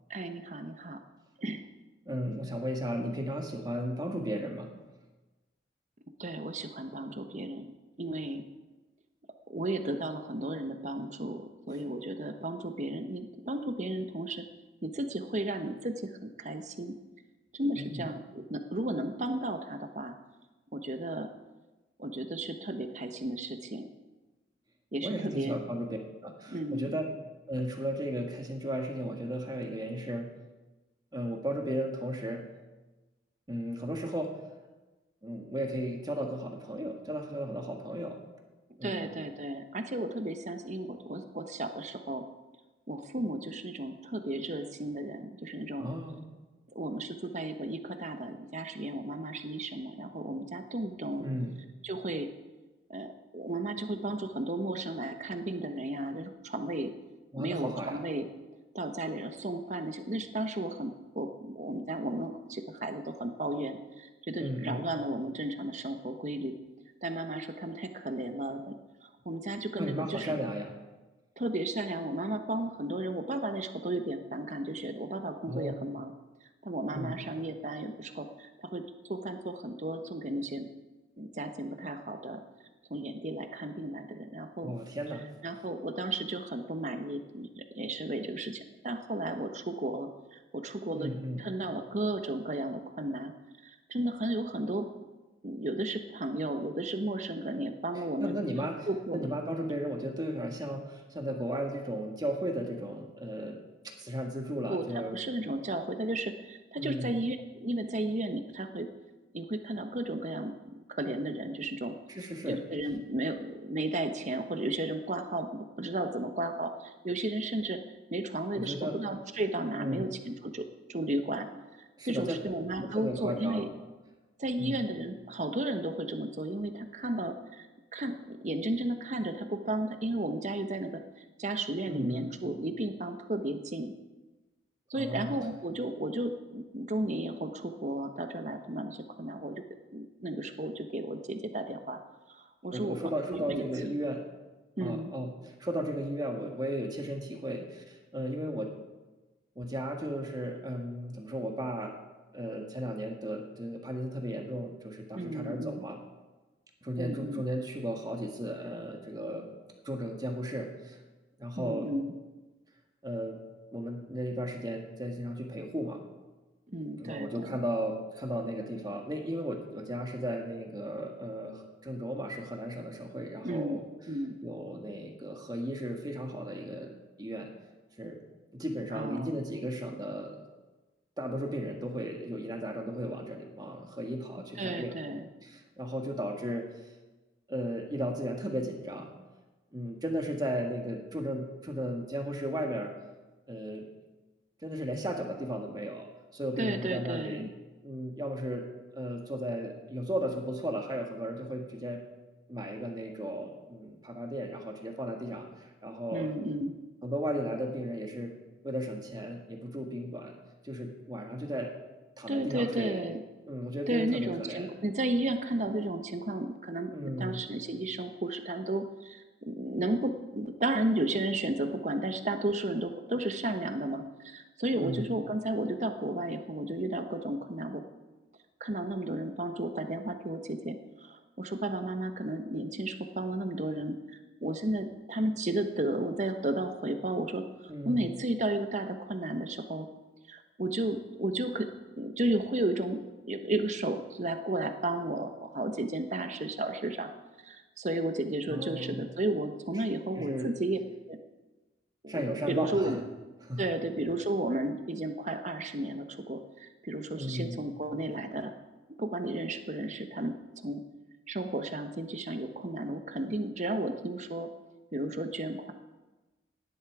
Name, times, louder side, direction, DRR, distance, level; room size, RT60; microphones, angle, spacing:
voice 1, 0.1-1.0 1.4-1.7 6.2-7.7 8.0-8.4 9.5-14.4 14.8-16.9 17.5-20.1 20.7-21.3 22.0-23.9 24.9-25.6 26.5-26.9 38.8-42.2 42.9-45.9 46.7-51.3 51.8-52.3 52.9-56.9 57.4-58.3 58.7-66.5 67.0-68.7 69.0-70.3 71.4-76.1 76.6-80.7 81.2-82.4 82.9-84.7 85.4-91.1 91.4-93.3 93.6-94.8 95.4-98.4 98.9-99.3 104.7-108.9 109.3-110.5 110.9-112.0 112.4-117.8 118.1-121.5 122.0-123.7 124.4-127.7 127.9-131.0 131.4-133.9 134.9-139.5 139.9-142.0 142.3-143.6 144.8-145.1 155.1-155.8 157.0-157.4 161.5-162.1 166.7-167.6 173.4-173.8 174.1-174.4 178.9-179.4 184.6-185.3 196.6-197.5 206.1-206.8 212.3-213.2 213.9-227.8 228.6-234.0 234.4-239.9 240.3-241.7 242.0-243.0 243.3-247.1 247.4-250.8 251.1-251.2 252.0-253.0 253.6-258.5 259.0-260.3 260.6-260.8 261.3-264.5 264.9-265.7, right 1 dB, 40° right, 8 dB, 1.0 m, -34 dB
voice 2, 2.0-4.7 17.7-18.1 25.0-26.0 26.2-27.0 27.5-30.3 31.1-32.5 33.5-34.3 35.2-38.2 38.8-39.2 45.8-46.3 51.2-51.5 57.3-58.0 64.4-64.8 69.8-70.7 75.5-75.7 76.9-77.2 84.6-85.2 90.9-91.5 97.9-103.6 103.8-105.2 106.8-107.1 112.1-112.6 118.5-118.9 119.8-120.1 122.0-122.4 122.7-123.7 124.6-124.8 131.9-132.3 134.9-135.3 142.7-144.2 144.8-148.7 149.5-151.9 152.3-156.0 156.8-159.5 159.8-161.0 161.4-161.9 163.0-163.4 163.7-166.0 167.0-173.8 174.4-176.9 177.2-177.5 178.0-178.2 178.5-180.3 181.2-185.0 185.4-186.7 187.5-189.1 189.7-192.9 193.5-193.8 194.6-197.4 197.8-202.1 202.5-206.3 207.0-208.3 208.6-210.3 210.6-211.7 212.2-213.0 213.5-214.7 216.9-217.5 224.7-225.1 237.7-238.1 248.5-249.0 249.7-249.8 250.1-250.5 252.1-253.0 253.4-253.7 257.1-257.7, equal, 20° right, 3 dB, 1.6 m, -35 dB
17.5 x 11.5 x 4.9 m, 1.2 s
head